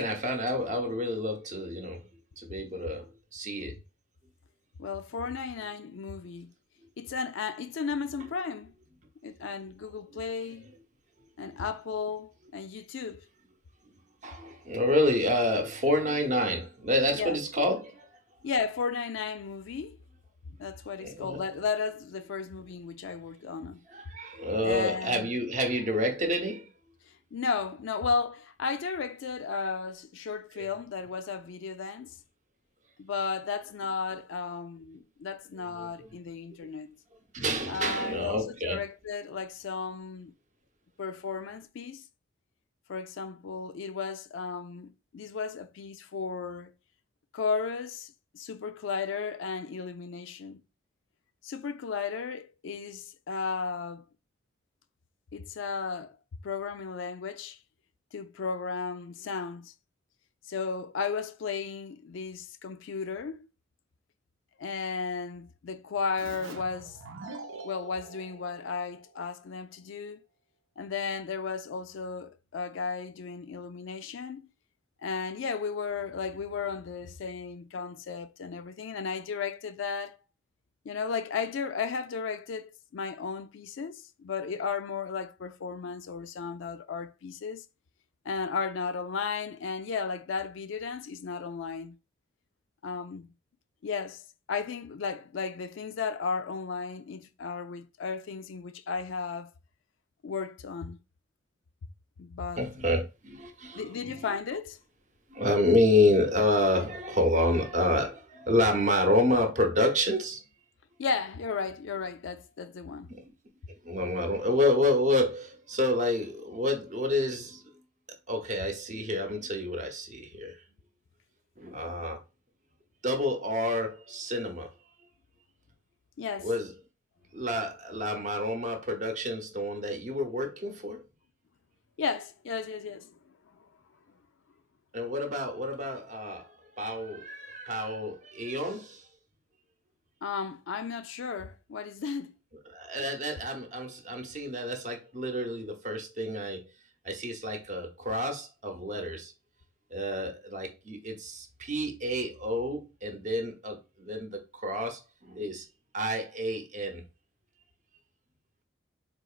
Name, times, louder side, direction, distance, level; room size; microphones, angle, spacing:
voice 1, 0.0-2.0 2.4-3.7 11.4-11.6 14.2-18.0 21.0-21.4 23.9-26.7 30.6-30.7 35.8-35.9 37.3-38.8 102.6-104.3 105.3-110.4 113.2-113.3 113.8-117.6 118.3-120.6 121.6-122.2 123.0-124.7 126.4-126.7 127.3-131.0 134.9-136.5 136.8-139.0 142.7-146.6 147.0-149.3 149.9-155.6 155.9-157.0, left 1 dB, 35° right, 0.8 m, -29 dB
voice 2, 4.8-6.5 7.0-8.7 9.2-10.7 11.4-13.2 17.1-17.4 18.4-20.0 20.6-23.8 24.6-25.3 27.1-32.2 33.0-37.0 37.7-40.3 41.0-42.1 42.9-46.7 47.3-50.6 51.4-54.1 55.3-56.2 56.4-57.6 58.1-59.7 60.5-63.5 64.6-67.0 67.6-70.2 70.8-74.5 75.0-80.2 80.9-87.6 88.2-92.0 92.8-93.3 93.8-99.5 100.2-101.0 102.2-102.7 103.7-104.8 111.0-113.1 126.2-126.5 132.0-133.7 140.2-142.4, left 5 dB, 75° left, 0.4 m, -34 dB
Keyboard (musical), 66.2-69.6, right 3 dB, 75° right, 0.6 m, -45 dB
4.1 x 2.8 x 2.4 m
head